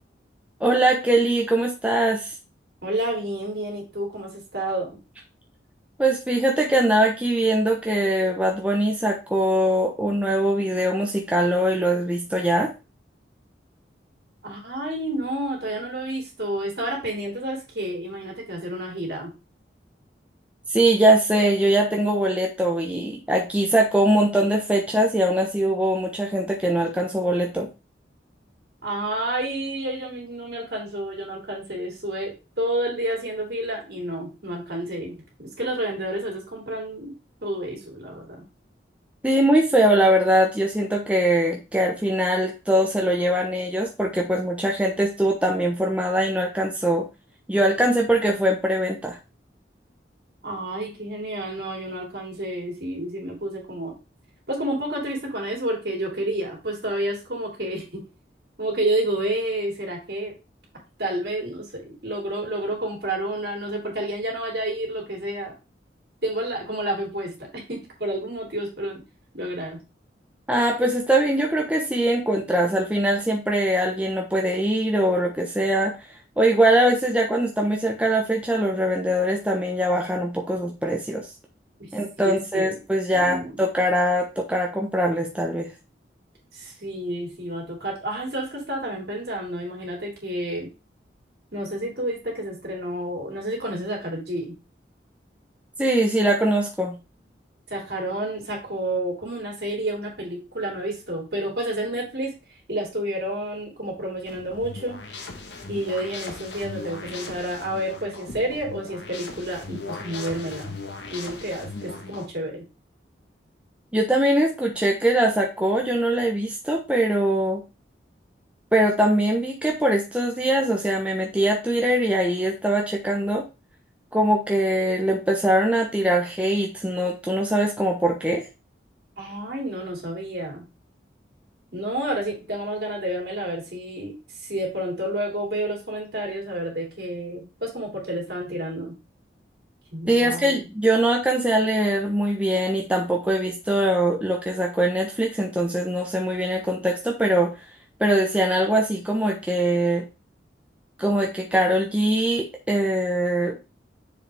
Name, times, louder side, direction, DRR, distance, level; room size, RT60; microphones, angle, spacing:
voice 1, 0.6-2.3 6.0-12.7 20.7-27.7 39.2-47.0 47.5-49.2 70.5-76.0 76.4-81.3 81.9-85.7 95.8-97.0 113.9-117.6 118.7-123.4 124.1-128.4 140.1-147.6 148.0-150.0 151.0-153.6, right 1 dB, 5° right, 0 dB, 1.0 m, -22 dB
voice 2, 2.8-4.9 14.4-19.3 28.8-37.1 37.4-38.4 50.4-53.9 54.5-58.0 58.6-60.3 61.0-65.5 66.2-69.0 69.3-69.8 81.8-81.9 82.2-82.7 83.1-83.6 86.5-90.7 91.5-94.5 97.7-102.3 102.7-105.0 105.7-110.8 111.1-112.6 129.2-130.6 131.7-134.1 134.4-138.9 139.9-140.5, right 1 dB, 65° right, -1 dB, 3.2 m, -30 dB
sound 1, 104.3-112.3, left 3 dB, 80° left, 1.3 m, -38 dB
6.9 x 5.0 x 3.5 m, 0.28 s
head